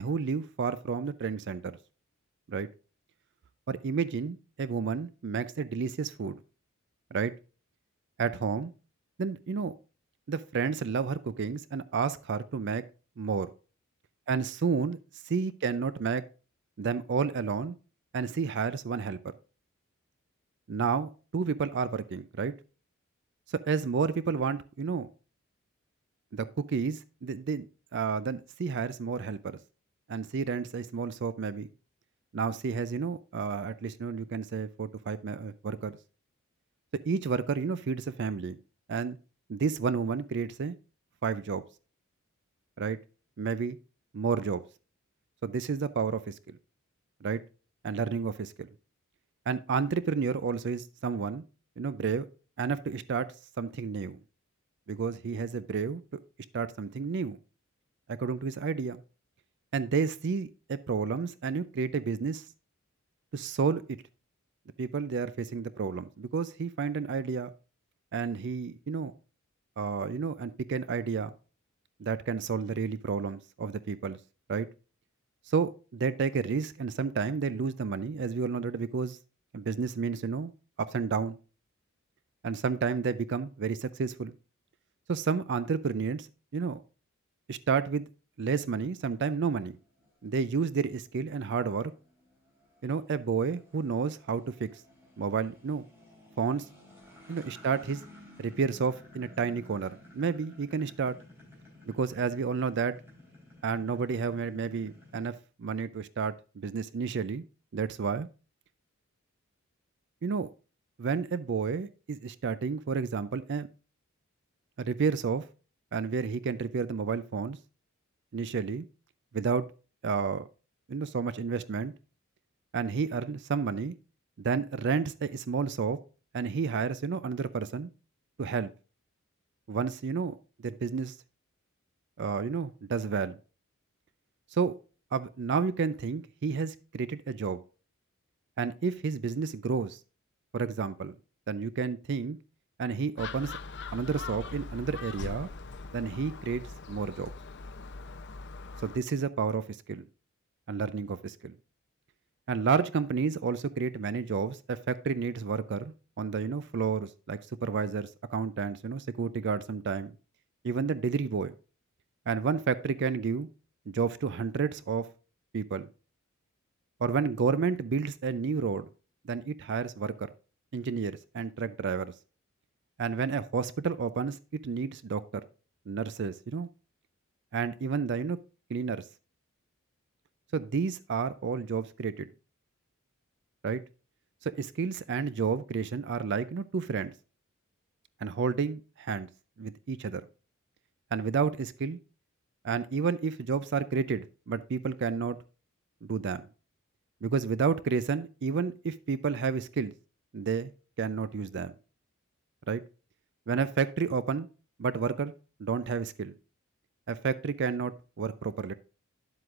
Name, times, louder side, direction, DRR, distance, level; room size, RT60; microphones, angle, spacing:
voice 1, 0.0-1.8 2.5-2.7 3.7-6.4 7.1-7.3 8.2-8.7 9.2-9.7 10.3-12.8 13.2-13.5 14.3-15.0 15.2-16.2 16.8-17.7 18.1-19.2 20.7-22.5 23.5-25.1 26.3-27.7 27.9-29.6 30.1-31.7 32.3-36.0 37.1-38.6 38.9-39.2 39.5-40.8 41.2-41.6 42.8-43.0 43.4-43.8 44.1-44.6 45.4-46.6 47.2-47.4 47.8-48.7 49.5-51.4 51.8-52.3 52.6-53.3 53.6-54.2 54.9-56.0 56.5-57.4 58.1-59.0 59.7-62.4 63.3-64.0 64.8-67.5 68.1-69.1 69.8-71.3 72.0-74.2 74.5-74.7 75.5-79.2 79.5-80.5 80.8-81.4 82.4-84.3 85.1-86.3 86.5-86.8 87.5-88.1 88.4-89.8 90.2-91.9 92.8-94.8 95.2-95.8 96.4-96.7 97.3-98.0 98.4-101.2 101.9-103.0 103.6-107.4 107.7-108.3 110.2-110.5 111.0-113.7 114.8-115.4 115.9-117.6 118.3-118.8 119.3-119.6 120.0-120.5 120.9-121.9 122.7-123.9 124.4-126.0 126.3-127.9 128.4-128.7 129.7-130.4 130.6-131.2 132.2-133.4 134.5-134.7 135.1-137.6 138.6-140.0 140.5-141.1 141.5-142.4 142.8-143.6 143.9-145.5 145.9-147.3 148.8-150.0 150.7-151.5 152.5-160.1 160.6-161.5 162.3-163.5 163.9-165.1 165.5-165.9 167.0-168.9 169.2-170.3 170.7-172.1 173.0-174.4 174.6-175.2 175.9-176.7 177.5-178.4 178.7-179.0 180.5-182.3 183.6-183.8 184.4-187.1 188.2-189.3 189.6-190.2 191.1-192.0 192.6-195.4 196.0-196.5 197.2-199.9 200.3-200.7 201.0-201.7 202.7-202.8 203.5-204.5 204.8-205.3 205.6-206.3 207.1-208.7, right 5 dB, 55° right, 15 dB, 0.4 m, -31 dB
sound 1, 89.2-105.3, left 1 dB, 10° right, 3.9 m, -55 dB
Gull seagull, 143.2-149.0, left 4 dB, 55° left, 0.6 m, -41 dB
11.0 x 7.7 x 2.4 m, 0.34 s
head